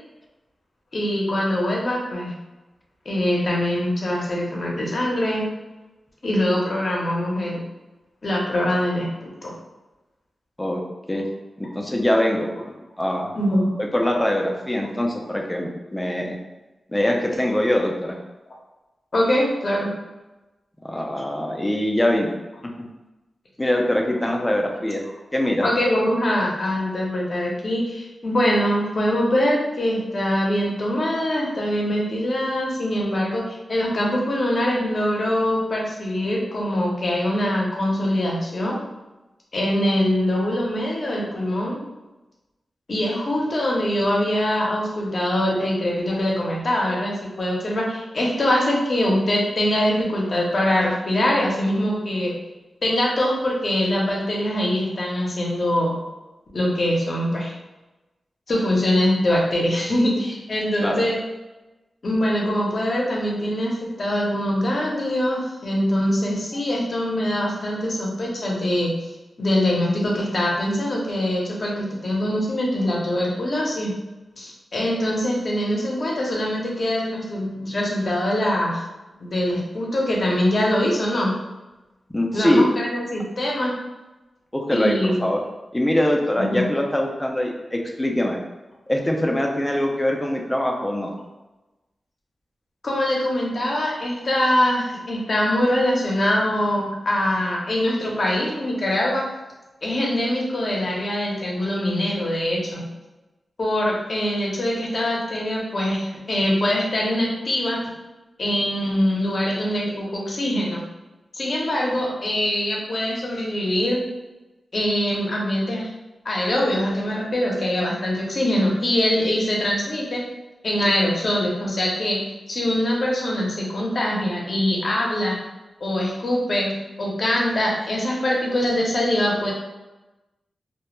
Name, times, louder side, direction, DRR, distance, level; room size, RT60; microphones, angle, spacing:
voice 1, 0.9-2.3 3.1-5.4 6.2-7.6 8.2-9.5 13.3-13.7 17.4-17.6 19.1-19.9 25.6-38.8 39.5-41.8 42.9-52.3 52.8-56.0 56.5-57.5 58.5-61.2 62.0-68.9 69.4-73.9 74.4-78.8 79.2-81.3 82.3-83.7 84.7-85.3 86.4-86.6 92.8-99.2 99.8-102.8 103.6-107.8 108.4-110.8 111.3-114.0 114.7-115.9 116.2-120.2 120.6-122.2 122.5-125.4 125.8-126.7 127.0-129.5, left 1 dB, 50° left, -3 dB, 0.7 m, -23 dB
voice 2, 11.6-12.5 13.0-13.3 13.8-16.4 16.9-18.2 20.8-22.3 23.6-25.0 25.3-25.6 60.8-61.0 82.1-82.7 84.5-85.4 85.7-88.4 88.9-91.1, left 1 dB, 15° left, 1 dB, 0.4 m, -22 dB
2.1 x 2.1 x 3.0 m, 1.1 s
wide cardioid pair, 80°, 0 cm